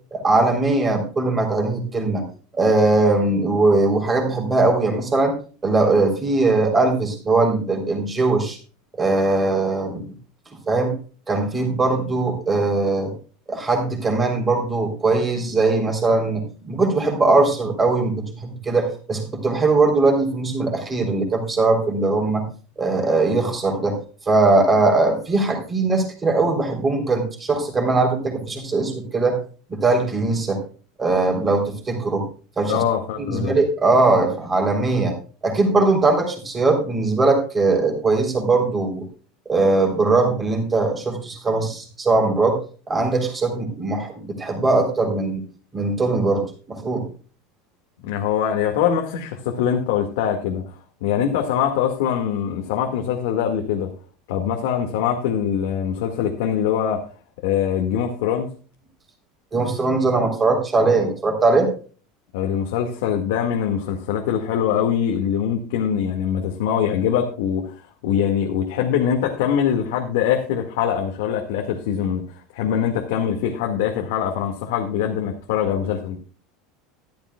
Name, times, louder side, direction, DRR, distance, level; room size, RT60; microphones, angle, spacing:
voice 1, 0.1-2.2 2.5-5.3 5.6-8.6 9.0-10.1 10.7-10.9 11.3-13.1 13.5-22.4 22.8-24.0 24.2-29.4 29.7-30.6 31.0-32.3 32.6-32.8 33.2-35.1 35.4-39.0 39.5-42.6 42.9-45.4 45.7-47.1 59.5-61.7, right 3 dB, 15° right, 3 dB, 3.4 m, -20 dB
voice 2, 32.7-33.5 48.0-53.9 54.3-57.0 57.4-58.5 62.3-67.8 68.0-76.2, left 8 dB, 80° left, 2 dB, 1.9 m, -23 dB
14.0 x 12.5 x 2.3 m, 0.38 s
supercardioid pair, 160°, 0 cm